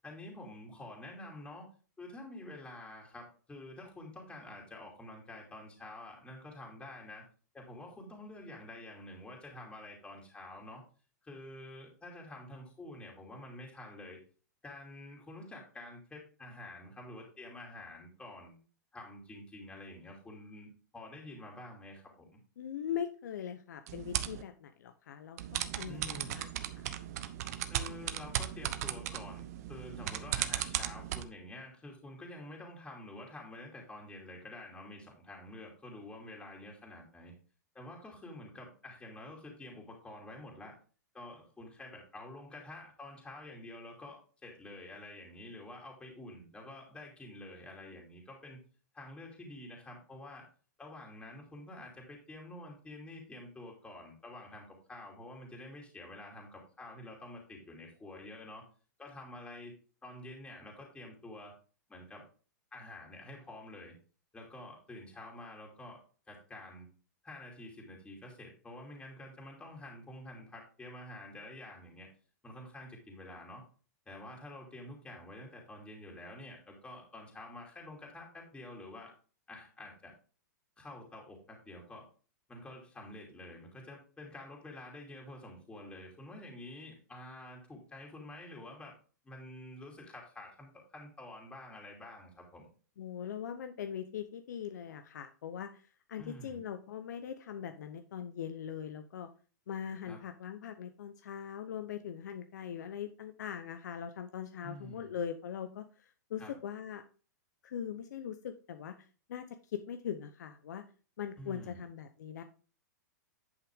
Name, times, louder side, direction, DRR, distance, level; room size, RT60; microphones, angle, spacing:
voice 1, 0.0-1.7 2.0-7.2 7.5-10.8 11.2-14.2 14.6-18.6 18.9-22.4 25.9-26.5 27.7-37.3 37.7-40.7 41.1-48.6 48.9-50.5 50.8-58.6 59.0-61.6 61.9-62.2 62.7-64.0 64.3-66.0 66.3-66.9 67.2-72.1 72.4-73.6 74.1-79.1 79.5-80.1 80.8-82.0 82.5-88.9 89.2-92.7 96.2-96.6 100.1-100.2 104.6-105.1 106.4-106.5 111.4-111.8, left 1 dB, 10° left, -1 dB, 2.7 m, -48 dB
voice 2, 22.6-26.8 93.0-99.3 99.7-107.0 107.6-110.8 111.2-112.4, left 8 dB, 70° left, 8 dB, 0.8 m, -41 dB
sound 1, 23.9-24.4 25.4-31.2, right 12 dB, 55° right, 1.0 m, -37 dB
10.5 x 5.7 x 3.6 m, 0.38 s
hypercardioid pair, 120°, 10 cm